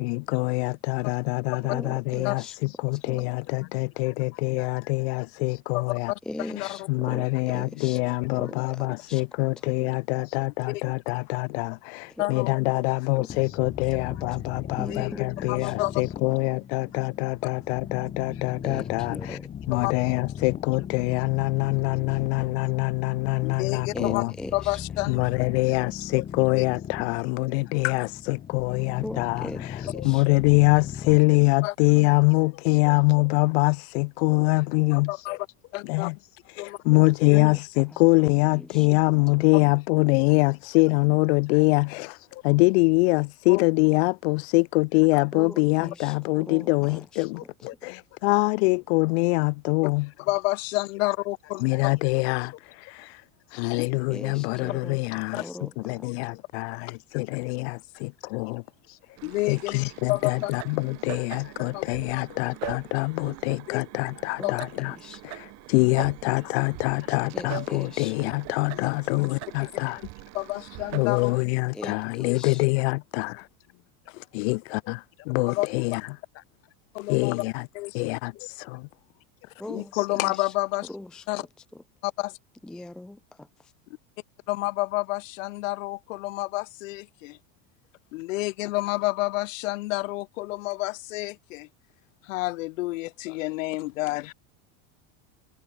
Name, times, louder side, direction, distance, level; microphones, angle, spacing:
voice 1, 0.0-6.1 6.4-19.4 19.7-24.3 25.1-35.1 35.9-36.1 36.5-42.2 42.4-47.4 48.2-50.1 51.6-52.5 53.5-55.4 55.8-58.6 59.5-65.0 65.2-70.0 70.9-73.3 74.3-74.8 75.3-76.2 77.1-77.6 77.9-78.3, left 28 dB, 55° left, 1.1 m, -24 dB
voice 2, 1.6-2.6 3.1-3.2 6.2-8.0 8.4-8.5 9.0-9.2 12.1-12.3 13.2-13.3 14.8-15.2 15.6-15.7 18.6-19.5 23.9-24.8 29.0-30.2 37.3-37.6 37.9-38.9 45.3-47.3 54.1-55.0 55.3-56.0 64.4-65.2 67.3-68.1 71.7-72.7 79.6-80.5 80.9-81.3 81.7-81.8 82.6-83.7, left 1 dB, ahead, 0.4 m, -40 dB
voice 3, 2.6-3.9 4.3-4.9 5.2-5.6 7.2-7.5 7.8-7.9 8.2-8.6 9.1-9.9 10.2-10.5 12.8-13.0 13.4-14.2 15.1-15.5 16.0-16.2 16.9-17.0 18.3-19.4 20.0-20.1 22.6-22.7 25.0-25.3 25.6-25.9 26.2-26.5 27.6-27.7 29.8-30.1 30.6-31.4 31.8-32.2 32.6-33.0 34.6-34.7 35.1-35.7 36.2-36.8 37.3-37.4 37.9-38.0 39.8-39.9 40.7-40.8 41.4-41.6 42.1-42.7 44.9-45.0 47.2-48.0 50.0-50.1 51.2-51.8 52.4-52.5 52.9-53.7 55.4-55.5 55.9-56.4 57.1-57.6 57.9-59.2 61.1-61.5 62.2-62.7 64.1-64.2 65.1-65.2 67.0-67.1 67.5-67.6 68.3-68.4 69.1-69.2 69.6-70.0 70.6-70.8 71.9-72.7 74.4-74.6 74.8-75.3 76.3-76.4 77.4-77.5 77.9-78.5 79.4-79.9 80.2-80.3 80.8-81.0, left 18 dB, 35° left, 4.0 m, -49 dB
voice 4, 5.7-6.2 6.5-6.8 12.2-12.6 14.9-15.1 15.5-15.9 19.1-19.2 19.7-19.9 23.4-24.2 24.5-25.2 27.8-27.9 31.6-31.7 35.1-35.4 35.7-36.1 36.6-36.7 43.5-43.6 50.3-51.6 53.8-53.9 59.2-59.7 60.1-60.5 61.7-61.8 63.7-63.8 64.4-64.5 69.3-69.4 70.3-71.3 72.2-72.4 74.1-74.2 75.5-75.7 76.9-77.4 77.8-77.9 79.7-80.9 81.3-81.5 82.0-82.3 84.5-87.4 88.1-91.7 92.3-94.3, left 20 dB, 80° left, 2.2 m, -29 dB
sound 1, 13.3-31.2, left 8 dB, 20° left, 4.0 m, -38 dB
sound 2, 59.2-71.4, right 25 dB, 40° right, 2.4 m, -43 dB
cardioid pair, 180°, 38 cm